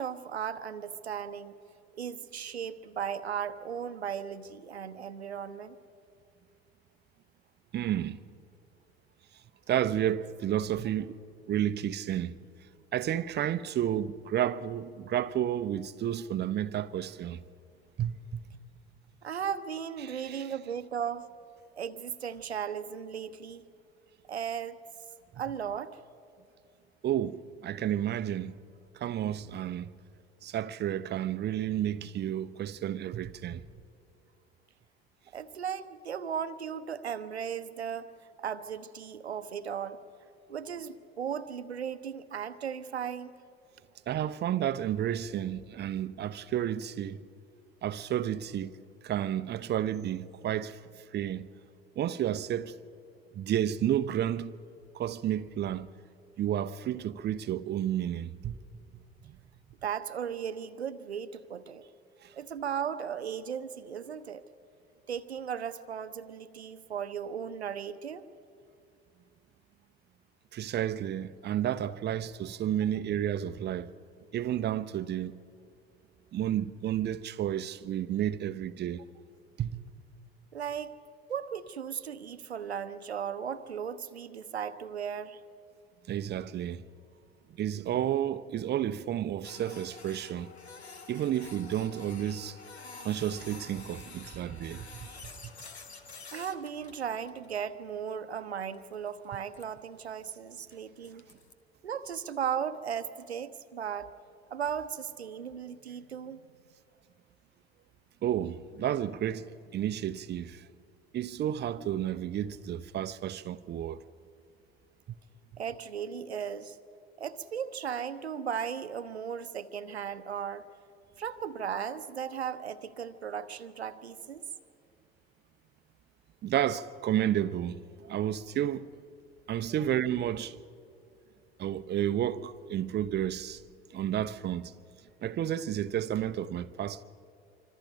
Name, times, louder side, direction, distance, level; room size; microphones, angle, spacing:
voice 1, 0.0-1.5 2.0-5.8 19.2-21.3 21.8-23.6 24.3-24.8 25.4-26.0 35.3-38.1 38.4-40.0 40.5-43.3 59.8-61.8 62.3-64.4 65.1-68.3 80.5-81.0 81.3-85.4 96.3-101.2 101.8-104.1 104.5-106.4 115.6-116.8 117.2-120.6 121.2-124.4, right 8 dB, 85° right, 0.8 m, -36 dB
voice 2, 7.7-8.2 9.7-11.2 11.5-12.3 12.9-17.4 18.0-18.4 20.0-20.5 27.0-28.5 28.9-29.9 30.4-33.6 44.1-47.2 47.8-48.8 49.0-51.5 52.0-52.8 53.3-54.5 54.9-55.9 56.4-58.6 59.2-59.4 62.2-62.3 70.5-73.9 74.3-75.4 76.3-79.0 79.6-79.8 86.1-86.8 87.6-90.5 91.1-92.6 93.0-95.1 95.4-95.5 108.2-110.7 111.1-114.0 126.4-128.9 129.5-130.6 131.6-133.6 133.9-134.7 135.2-137.0, right 11 dB, 35° right, 0.7 m, -31 dB
Printer, 89.4-101.5, left 4 dB, 85° left, 1.2 m, -50 dB
26.5 x 25.5 x 5.2 m
figure-of-eight pair, 70°, 31 cm